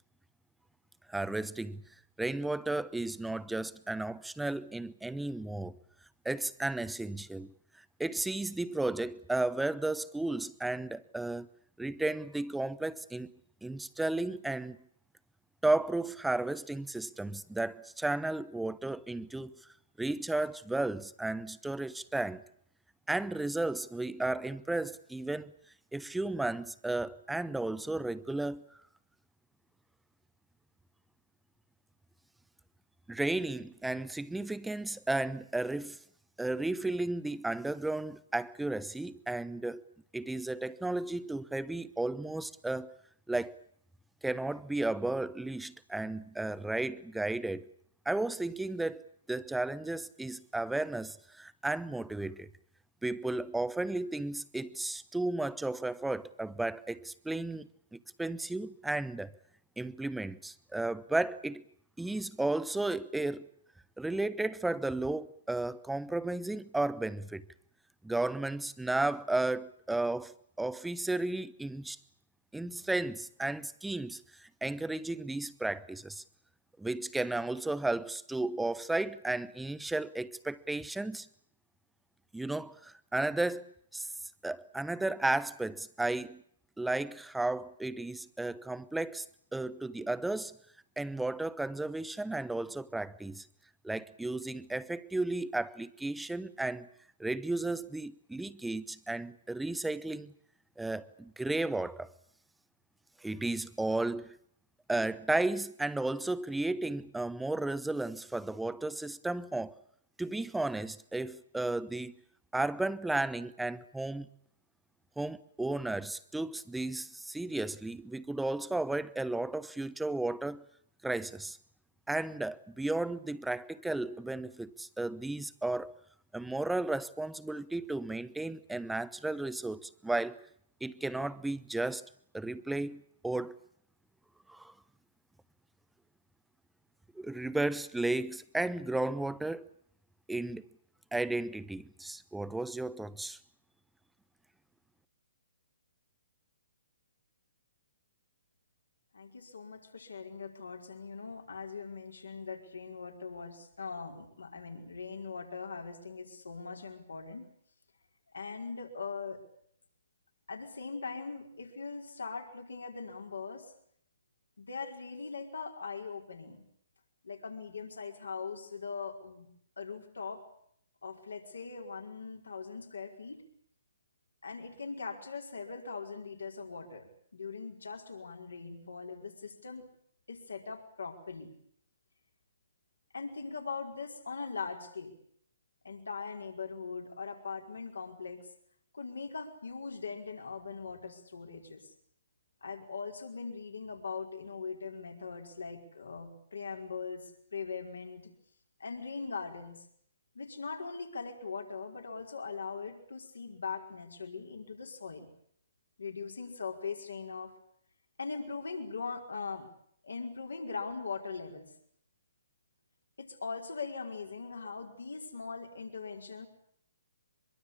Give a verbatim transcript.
Harvesting rainwater is not just an optional in anymore, it's an essential. It sees the project uh, where the schools and uh, retain the complex in installing and top roof harvesting systems that channel water into recharge wells and storage tank. And results we are impressed even a few months uh, and also regular draining and significance and uh, ref, uh, refilling the underground accuracy and uh, it is a technology to heavy almost uh, like cannot be abolished and uh, right guided. I was thinking that the challenges is awareness and motivated. People oftenly thinks it's too much of effort, uh, but explain expensive and implements. Uh, but it is also a related for the low uh, compromising or benefit. Governments now uh, of officery inst- instance and schemes encouraging these practices, which can also helps to offsite and initial expectations. You know, another s- uh, another aspects I like how it is uh, complex uh, to the others and water conservation and also practice like using effectively application and reduces the leakage and recycling uh, gray water. It is all uh, ties and also creating uh, more resilience for the water system. Ho- to be honest, if uh, the urban planning and home homeowners took these seriously, we could also avoid a lot of future water crisis. And beyond the practical benefits, uh, these are a moral responsibility to maintain a natural resource while it cannot be just replay or rivers, lakes, and groundwater in identities. What was your thoughts? Thank you so much for sharing your thoughts. And you know, as you have mentioned, that rainwater was, um, I mean, rainwater harvesting is so much important. And uh, at the same time, if you start looking at the numbers, they are really like a eye opening, like a medium sized house with a, a rooftop of, let's say, one thousand square feet, and it can capture a several thousand liters of water during just one rainfall if the system is set up properly. And think about this on a large scale. Entire neighborhood or apartment complex could make a huge dent in urban water storages. I've also been reading about innovative methods like uh, preambles, prevement, and rain gardens, which not only collect water but also allow it to seep back naturally into the soil, reducing surface runoff and improving gro- um, improving groundwater levels. It's also very amazing how these small interventions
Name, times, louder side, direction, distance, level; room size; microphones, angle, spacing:
voice 1, 1.1-1.8 2.2-5.8 6.2-7.5 8.0-11.5 11.8-13.3 13.6-14.8 15.6-19.7 20.0-22.4 23.1-25.5 25.9-28.8 33.1-36.0 36.4-39.8 40.1-42.9 43.3-43.6 44.2-47.7 48.0-52.5 53.0-59.3 59.8-61.6 62.0-63.5 64.0-67.5 68.0-72.0 72.5-76.2 76.8-81.3 82.3-84.1 84.4-86.4 86.8-89.2 89.5-90.6 91.0-93.5 93.8-96.9 97.2-100.3 100.8-102.1 103.2-104.4 104.9-109.7 110.2-112.2 112.5-114.3 115.2-120.6 121.0-121.6 122.1-126.0 126.3-130.4 130.8-132.0 132.3-133.6 134.5-134.7 137.1-139.7 140.3-140.7 141.1-143.4, right 2 dB, 5° right, 1.0 m, -34 dB
voice 2, 149.1-157.5 158.3-159.4 160.5-163.7 164.6-166.6 167.2-169.5 169.8-170.4 171.0-173.4 174.4-179.9 180.3-181.5 183.1-185.1 185.8-188.5 188.9-191.9 192.6-198.3 198.8-199.8 200.3-205.3 206.0-207.5 208.2-209.7 210.0-211.7 213.2-216.5, left 5 dB, 80° left, 5.1 m, -41 dB
24.5 x 22.5 x 8.6 m
figure-of-eight pair, 130°, 0 cm